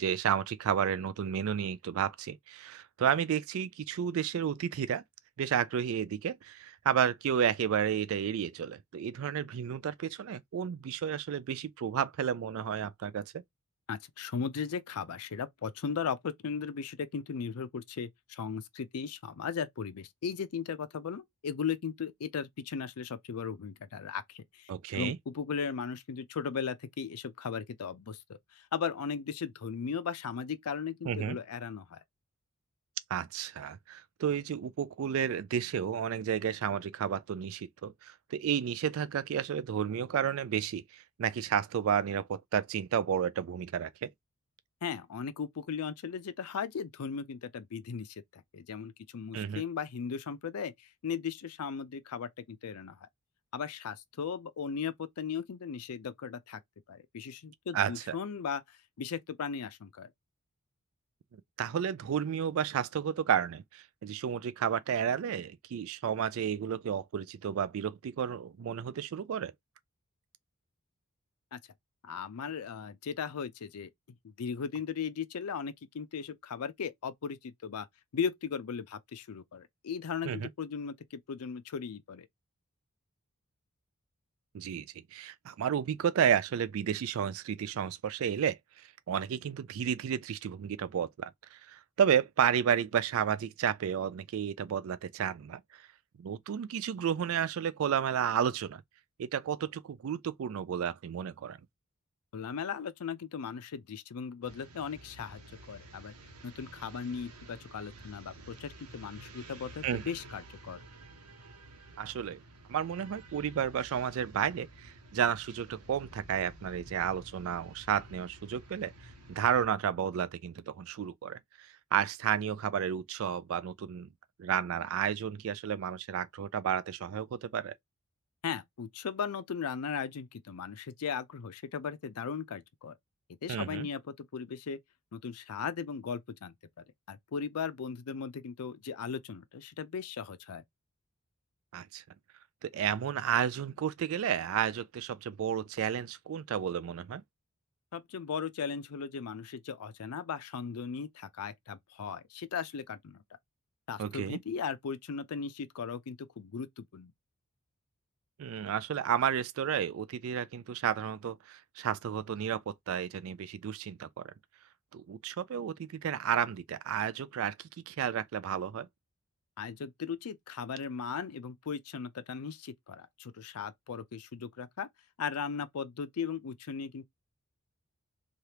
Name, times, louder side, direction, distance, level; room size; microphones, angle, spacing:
voice 1, 0.0-5.0 5.4-13.3 24.7-25.2 31.1-31.4 33.1-44.1 49.3-49.6 57.7-58.2 61.6-69.5 80.2-80.5 84.5-84.9 85.1-95.8 96.2-98.8 99.2-101.6 109.8-110.0 112.0-112.4 112.7-118.9 119.3-124.1 124.4-127.7 133.5-133.9 141.7-142.0 142.6-147.2 154.0-154.4 158.4-164.3 164.9-168.9, right 8 dB, 65° right, 0.3 m, -32 dB
voice 2, 13.9-32.0 44.8-53.1 53.5-56.6 56.9-60.1 71.5-71.6 72.0-73.9 74.2-77.9 78.1-82.3 102.3-106.1 106.4-110.8 128.4-132.9 133.4-134.8 135.1-136.5 137.1-140.6 147.9-153.2 153.9-157.1 169.6-174.9 175.2-177.0, left 6 dB, 90° left, 0.5 m, -37 dB
sound 1, 104.4-119.7, right 1 dB, 90° right, 0.9 m, -52 dB
3.3 x 2.4 x 2.8 m
head